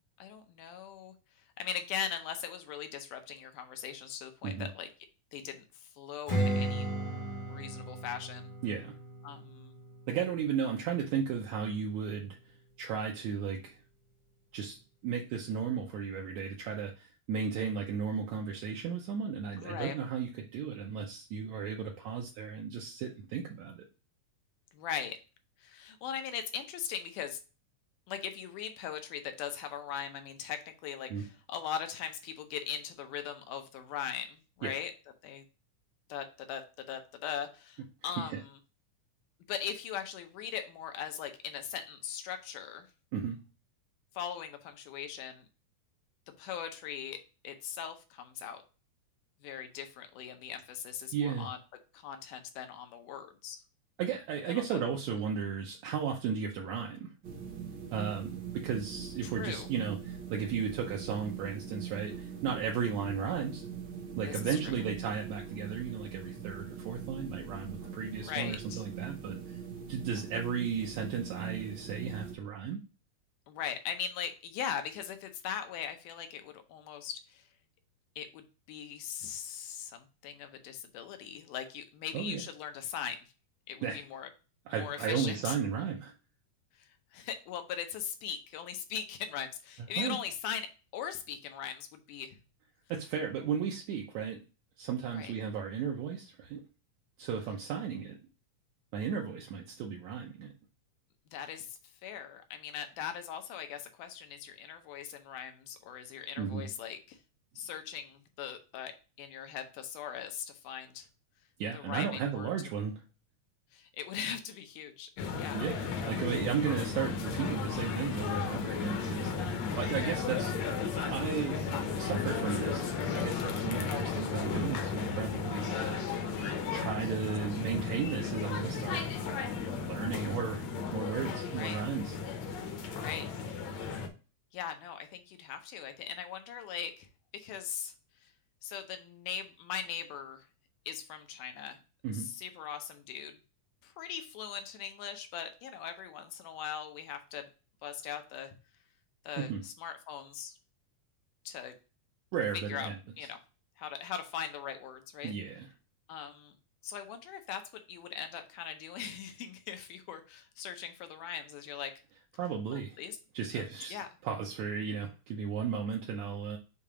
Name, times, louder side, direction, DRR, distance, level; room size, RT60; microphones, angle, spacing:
voice 1, 0.2-1.1 1.6-4.9 5.3-6.9 7.5-8.5 9.2-9.7 19.6-20.0 24.7-25.2 25.6-27.4 28.1-34.9 35.2-35.4 36.1-38.5 39.5-42.9 44.1-45.5 46.4-47.2 47.4-48.6 49.4-51.6 51.9-53.6 54.7-54.8 59.2-59.7 64.3-64.6 68.1-68.9 73.5-77.5 78.2-83.2 83.7-83.8 84.1-84.3 84.7-85.6 86.8-90.7 90.9-92.3 95.1-95.3 101.3-107.2 107.6-108.9 109.2-111.1 111.7-112.5 113.7-115.6 131.6-131.8 133.0-133.3 134.5-137.1 137.3-137.9 138.2-138.3 138.6-140.5 140.9-141.8 142.1-143.4 143.8-147.5 147.8-148.5 149.2-150.6 151.5-151.7 152.7-152.9 153.2-153.4 153.8-155.3 156.1-156.5 156.8-157.6 157.9-161.9 162.7-163.2 163.5-163.6 163.9-164.1, left 8 dB, 85° left, 7 dB, 2.4 m, -40 dB
Strum, 6.3-11.5, right 1 dB, 40° left, 0.5 m, -36 dB
voice 2, 8.6-9.0 10.1-12.4 12.8-13.8 14.5-14.8 15.0-23.8 31.1-31.2 34.6-34.7 38.2-38.4 43.1-43.4 51.1-51.5 54.0-57.1 57.9-63.7 64.2-69.6 69.9-72.8 82.1-82.4 83.8-84.0 84.7-86.1 90.0-90.2 92.9-94.4 94.8-96.6 97.2-98.2 98.9-100.5 106.4-106.7 111.6-112.9 115.5-119.5 119.8-120.5 121.0-121.7 122.0-126.1 126.7-129.0 129.9-132.2 142.0-142.3 149.4-149.6 152.3-153.0 155.2-155.7 162.4-163.0 163.3-166.6, right 7 dB, 75° right, 1 dB, 1.9 m, -35 dB
sound 1, 57.2-72.4, right 7 dB, 60° right, 1.1 m, -42 dB
sound 2, 115.2-134.1, left 5 dB, 70° left, 1.8 m, -34 dB
7.0 x 2.8 x 4.8 m, 0.33 s
omnidirectional pair, 3.6 m